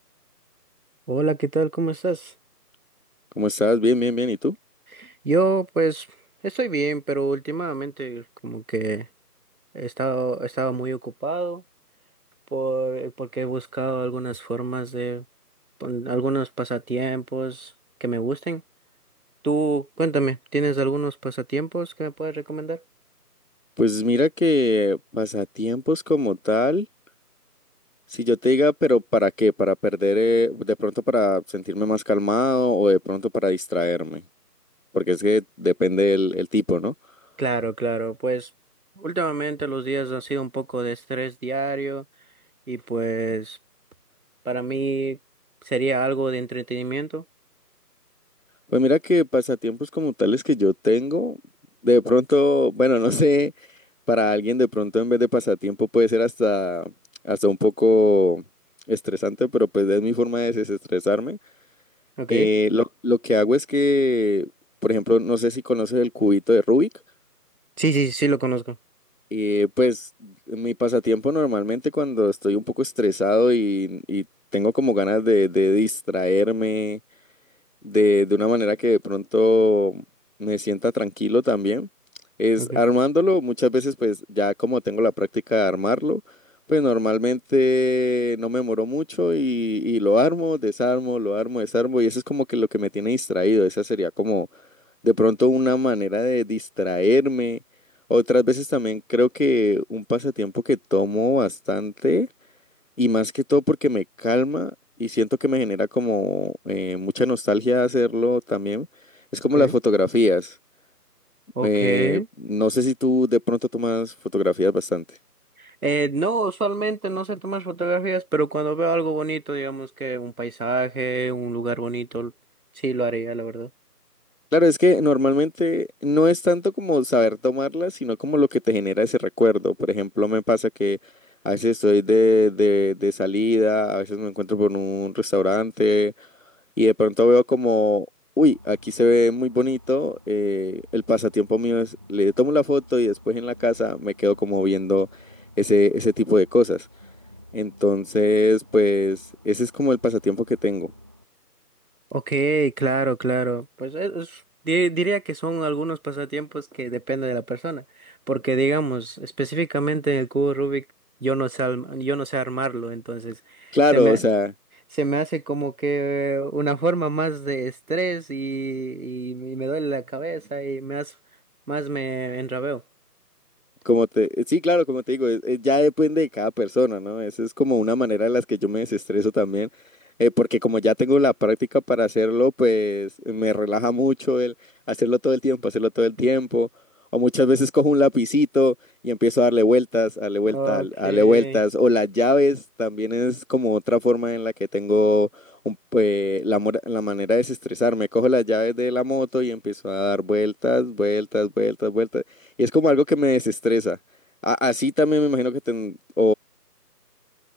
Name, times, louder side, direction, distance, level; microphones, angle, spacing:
voice 1, 1.1-2.3 5.0-6.1 6.4-9.1 9.7-11.6 12.5-15.2 15.8-17.7 18.0-18.6 19.4-22.8 37.4-38.5 39.0-42.0 42.7-43.6 44.4-45.2 45.7-47.2 62.2-62.5 67.8-68.8 82.6-82.8 109.5-109.7 111.6-112.3 115.6-122.3 122.8-123.7 152.1-160.8 161.2-164.2 164.9-171.1 171.7-172.8 186.2-186.3 190.5-191.6, right 3 dB, 60° right, 1.0 m, -26 dB
voice 2, 3.4-4.6 23.8-26.9 28.1-34.2 34.9-36.9 48.7-51.4 51.8-53.5 54.1-56.8 57.2-58.4 58.9-61.4 62.3-64.5 64.8-66.9 69.3-74.3 74.5-77.0 77.8-80.0 80.4-81.9 82.4-86.2 86.7-94.5 95.0-97.6 98.1-102.3 103.0-104.7 105.0-108.9 109.3-110.5 111.6-112.2 112.5-115.0 124.5-131.0 131.5-136.1 136.8-138.1 138.4-145.1 145.6-146.8 147.5-150.9 163.7-164.5 173.9-179.7 180.2-184.5 184.9-186.7 187.1-188.7 189.0-195.3 195.7-202.2 202.6-204.0 204.4-206.3, left 2 dB, 55° left, 1.8 m, -21 dB
sound 1, 138.4-151.2, equal, 15° right, 3.7 m, -48 dB
figure-of-eight pair, 180°, 48 cm